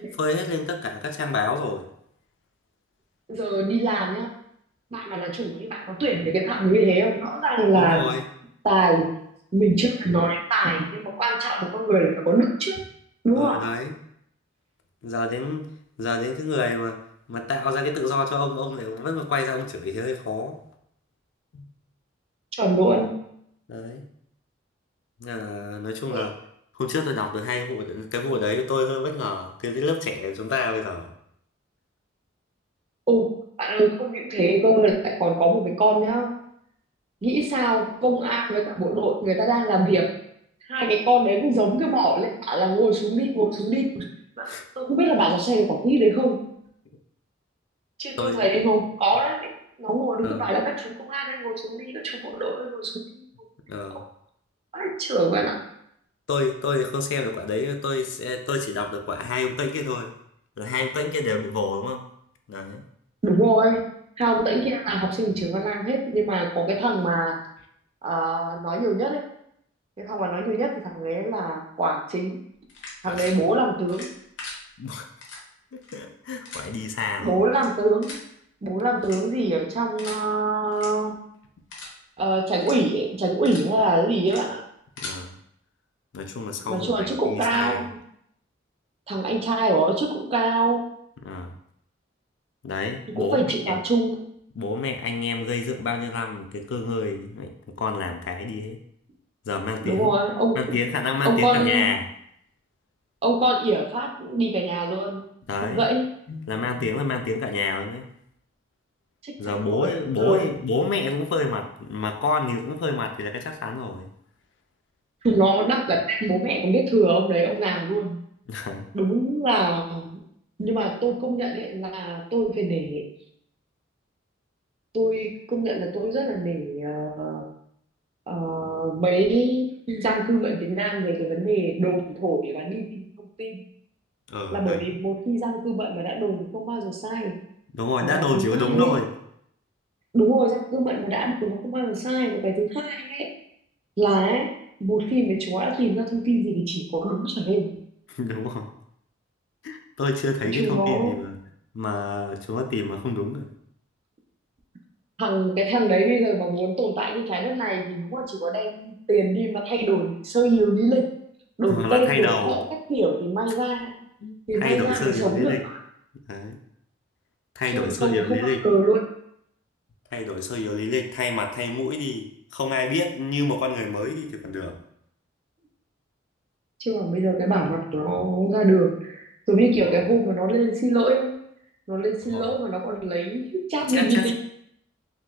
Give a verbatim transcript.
phơi hết lên tất cả các trang báo rồi. Giờ đi làm nhá, bạn mà là chủ thì bạn có tuyển được cái thằng như thế không? Rõ ràng Đúng là rồi. tài, mình chưa cần nói đến tài, nhưng mà quan trọng là con người là phải có đức chứ, đúng Ở không? đấy, giờ đến giờ đến cái người mà mà tạo ra cái tự do cho ông ông lại vẫn còn quay ra ông chửi thì hơi khó. Chuẩn luôn. Đấy. À, nói chung là hôm trước tôi đọc được hai vụ, cái vụ đấy tôi hơi bất ngờ cái lớp trẻ của chúng ta bây giờ. Ồ, bạn ơi, không những thế cơ, lại còn có một cái con nhá. Nghĩ sao công an với cả bộ đội người ta đang làm việc, hai cái con đấy cũng giống cái mỏ lên bảo là ngồi xuống đi, ngồi xuống đi. Tôi không biết là bạn có xem có nghĩ đấy không, chứ tôi tôi thấy đấy không có đấy. Nó ngồi đi cứ bảo ờ, là các chú công an ơi ngồi xuống đi, các chú bộ đội ơi ngồi xuống đi. ờ. Ai trưởng bạn ạ. tôi tôi không xem được quả đấy, tôi sẽ tôi chỉ đọc được quả hai ông tênh kia thôi, là hai ông tênh kia đều bị vồ đúng không? Đấy. Đúng rồi, hai ông tĩnh kia là học sinh trường Văn Lang hết, nhưng mà có cái thằng mà à, nói nhiều nhất ấy, cái thằng mà nói nhiều nhất thì thằng ấy là Quảng Chính, thằng đấy bố làm tướng. Quả đi xa rồi. Bố làm tướng, bố làm tướng gì ở trong uh, uh, tránh ủy ấy, tránh ủy hay là cái gì ấy bạn ạ. Ờ, nói chung là sau Nói vụ chung là chức đấy cũng đi xa rồi. cao, thằng anh trai của nó chức cũng cao, Ờ, đấy, thì cũng phải bố chịu phạt mẹ chung. bố mẹ anh em gây dựng bao nhiêu năm cái cơ ngơi đấy, con làm cái đi hết, giờ mang Đúng tiếng rồi, mang ông tiếng khả năng mang ông tiếng cả con nhà. ông con ỉa phát đi cả nhà luôn, không Đấy, gãy. là mang tiếng là mang tiếng cả nhà luôn đấy. Chắc Giờ chắn bố rồi bố giờ. bố mẹ cũng phơi mặt mà con thì cũng phơi mặt thì là cái chắc chắn rồi. Nó đắp cả tem bố mẹ còn biết thừa ông đấy ông làm luôn. Đúng là, nhưng mà tôi công nhận ấy là tôi phải nể, tôi công nhận là tôi rất là nể ờ, ờ, mấy trang thư viện Việt Nam về cái vấn đề đồn thổi và đi tìm thông tin, là Ờ, bởi đấy, vì một khi Giang Tư Vận mà đã đồn thì không bao giờ sai. đúng rồi, Và đã cái đồn thứ chỉ có hai đúng thôi. ấy, đúng rồi, Giang Tư Vận mà đã đồn nó không bao giờ sai. Và cái thứ hai ấy là ấy, một khi mấy chú đã tìm ra thông tin gì thì chỉ có đúng trở lên. Đúng rồi, tôi chưa thấy cái Chúng thông tin gì nó, mà mà chúng nó tìm mà không đúng được. thằng cái thằng đấy bây giờ mà muốn tồn tại trên trái đất này thì đúng là chỉ có đem tiền đi mà thay đổi sơ nhiều lý lịch, đổi Hoặc là tên thay đổi họ đầu, các kiểu thì may ra, thì thay may đổi ra sơ thì điểm sống lý được, lịch. Đấy, thay đổi chứ sơ không điểm lý không mắc lịch, cờ luôn. thay đổi sơ yếu lý lịch, thay mặt thay mũi đi không ai biết, như một con người mới đi thì còn được. Chứ còn bây giờ cái bảo mật của nó không ra đường, giống như kiểu cái hôm mà nó lên xin lỗi, nó lên xin Ồ, lỗi mà nó còn lấy chat chết chết, gi pi ti.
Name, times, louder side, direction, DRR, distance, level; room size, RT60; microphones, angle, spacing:
voice 1, 0.2-1.9 7.7-8.2 13.4-13.9 15.0-15.7 16.0-17.0 17.3-20.6 21.5-21.6 23.7-24.0 25.2-26.3 26.7-31.1 44.4-44.6 48.2-48.4 50.2-50.4 53.7-54.0 56.3-60.1 60.6-62.0 62.5-62.8 73.0-73.4 74.8-75.1 75.7-77.4 85.0-85.4 86.1-87.9 91.2-91.5 92.6-93.8 94.6-98.8 99.5-100.1 100.6-102.1 105.5-105.8 106.3-108.1 109.4-114.1 118.5-118.9 134.3-134.8 137.7-139.1 148.1-148.6 149.6-151.4 151.7-153.5 161.7-162.6 164.2-165.6 166.3-166.6 167.6-168.6 170.1-174.8 179.8-180.0 182.2-182.5 183.9-184.3, left 4 dB, 70° left, 6 dB, 0.4 m, -27 dB
voice 2, 3.3-4.3 4.9-8.1 8.6-9.2 9.5-12.8 13.2-13.7 22.6-23.1 26.1-26.3 33.1-36.4 37.2-40.1 40.7-44.1 44.4-46.5 48.0-53.3 53.9-54.0 54.7-55.6 63.2-63.8 64.2-67.4 68.0-69.3 70.0-72.4 73.0-74.1 77.2-78.2 78.6-81.1 82.2-84.6 86.7-88.0 89.1-90.9 93.2-94.2 99.8-100.8 101.2-101.9 103.2-105.3 105.7-106.1 109.2-109.9 110.2-110.5 115.2-118.2 118.9-120.2 120.6-123.1 124.9-127.5 128.3-133.6 134.5-137.3 138.0-139.0 140.1-143.3 144.0-144.5 144.8-147.8 150.4-151.1 155.2-161.0 161.6-164.0 164.5-165.5 167.7-169.0 176.8-181.3 181.9-184.3, right 2 dB, 30° right, 2 dB, 0.4 m, -23 dB
sound 1, 72.7-73.3 73.9-74.5 75.2-75.4 75.8-75.9 76.4-76.6 77.5-77.7 78.0-78.2 79.0-79.4 80.0-80.2 80.7-80.9 81.2-81.4 81.7-81.9 82.5-82.7 83.2-83.7 84.2-84.4 84.8-85.1, left 3 dB, 85° left, 0.9 m, -38 dB
3.9 x 2.4 x 2.3 m, 0.69 s
head